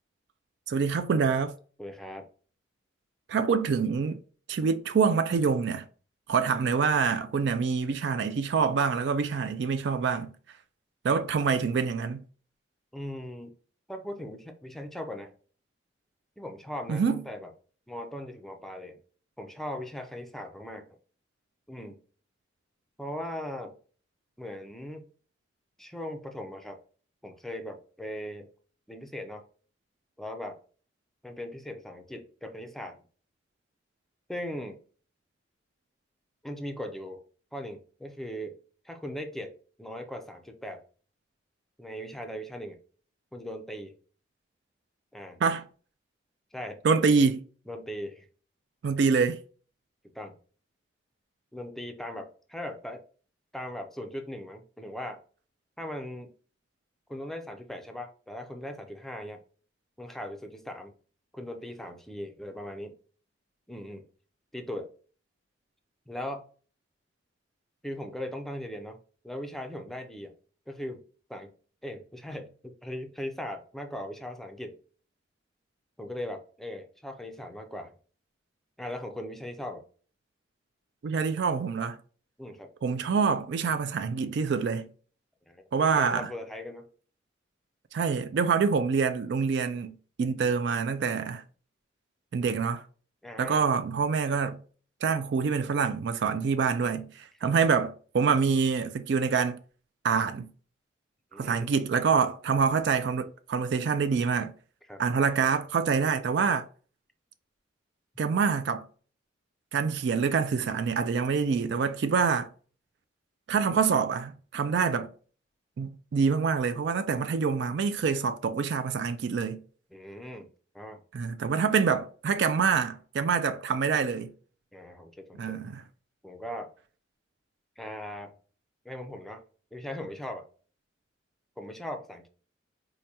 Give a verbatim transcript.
สวัสดีครับคุณดาฟคุยครับถ้าพูดถึงชีวิตช่วงมัธยมเนี่ยขอถามหน่อยว่าคุณเนี่ยมีวิชาไหนที่ชอบบ้างแล้วก็วิชาไหนที่ไม่ชอบบ้างแล้วทำไมถึงเป็นอย่างนั้นอืมถ้าพูดถึงวิชาวิชาที่ชอบก่อนนะที่ผมชอบนะอือฮึตั้งแต่แบบมต้นจนถึงมปลายเลยผมชอบวิชาคณิตศาสตร์มากๆครับอืมเพราะว่าเหมือนช่วงประถมอะครับผมเคยแบบไปเรียนพิเศษเนาะแล้วแบบมันเป็นพิเศษภาษาอังกฤษกับคณิตศาสตร์ซึ่ง มันจะมีกฎอยู่ข้อหนึ่งก็คือถ้าคุณได้เกรดน้อยกว่าสามจุดแปดในวิชาใดวิชาหนึ่งอะคุณจะโดนตีอ่าฮะใช่โดนตีโดนตีโดนตีเลยถูกต้องโดนตีตามแบบถ้าแบบตามแบบศูนย์จุดหนึ่งมั้งหมายถึงว่าถ้ามันคุณต้องได้สามจุดแปดใช่ป่ะแต่ถ้าคุณได้สามจุดห้าเนี่ยมันขาดไปศูนย์จุดสามคุณโดนตีสามทีเลยประมาณนี้อืมอืมตีตูดแล้ว คือผมก็เลยต้องตั้งใจเรียนเนาะแล้ววิชาที่ผมได้ดีอ่ะก็คือภาษาเอ๊ะไม่ใช่คณิตคณิตศาสตร์มากกว่าวิชาภาษาอังกฤษผมก็เลยแบบเออชอบคณิตศาสตร์มากกว่าอ่าแล้วของคนวิชาที่ชอบอ่ะวิชาที่ชอบผมเหรออืมครับผมชอบวิชาภาษาอังกฤษที่สุดเลยอ่าเพราะว่าเราคนละไทยกันเนาะใช่ด้วยความที่ผมเรียนโรงเรียนอินเตอร์มาตั้งแต่เป็นเด็กเนาะอ่แล้วก็าพ่อแม่ก็จ้างครูที่เป็นฝรั่งมาสอนที่บ้านด้วยทำให้แบบผมอะมีสกิลในการอ่านอืภาษาอังกฤษมแล้วก็ทำความเข้าใจ conversation ได้ดีมากอ่านพาครับรากราฟเข้าใจได้แต่ว่าแกมมากับการเขียนหรือการสื่อสารเนี่ยอาจจะยังไม่ได้ดีแต่ว่าคิดว่าถ้าทำข้อสอบอะทำได้แบบดีมากๆเลยเพราะว่าตั้งแต่มัธยมมาไม่เคยสอบตกวิชาภาษาอังกฤษเลยอืมอ๋ออ่าแต่ว่าถ้าเป็นแบบถ้าแกมมาแกมมาจะทำไม่ได้เลยอ่าผมเก็ตผมอ่เก็ตาผมก็อ่าในมุมผมเนาะวิชาที่ผมไม่ชอบอ่ะผมไม่ชอบภาษาอังกฤษ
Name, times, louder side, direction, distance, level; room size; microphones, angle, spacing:
voice 1, 0.7-1.6 3.3-4.2 4.5-5.9 6.3-10.3 11.0-12.2 16.9-17.2 45.4-45.6 46.8-47.4 48.8-49.4 81.0-82.0 82.8-84.8 85.7-86.3 87.9-91.4 92.3-92.8 93.4-94.6 95.0-99.6 100.0-100.5 101.4-104.5 105.0-106.7 108.2-108.8 109.7-112.5 113.5-115.1 115.8-119.6 121.1-124.3 125.4-125.8, right 5 dB, 60° right, 0.3 m, -26 dB
voice 2, 1.8-2.3 12.9-13.5 13.9-15.3 16.4-17.5 17.9-19.0 19.4-21.0 21.7-22.0 23.0-23.7 24.4-25.1 25.8-26.8 27.2-28.5 28.9-29.4 30.2-30.6 31.2-33.0 34.3-34.8 36.4-37.2 37.5-38.6 38.8-40.8 41.8-42.8 43.3-43.9 45.1-45.4 46.5-46.8 47.7-48.3 50.1-50.4 51.5-53.0 53.5-55.2 55.8-56.3 57.1-59.4 60.0-60.9 61.3-63.0 63.7-64.1 64.5-64.9 66.1-66.4 67.8-69.0 69.2-70.3 70.7-71.0 71.3-71.5 71.8-74.8 76.0-77.9 78.8-79.8 82.4-82.7 85.5-85.6 85.9-86.9 93.2-93.7 97.4-97.5 101.3-101.7 104.9-105.0 117.1-117.5 119.9-120.5 120.7-121.0 124.7-125.6 126.2-126.7 127.8-128.3 128.8-129.4 129.7-130.5 131.6-132.3, left 1 dB, ahead, 0.4 m, -39 dB
4.7 x 2.2 x 2.8 m
head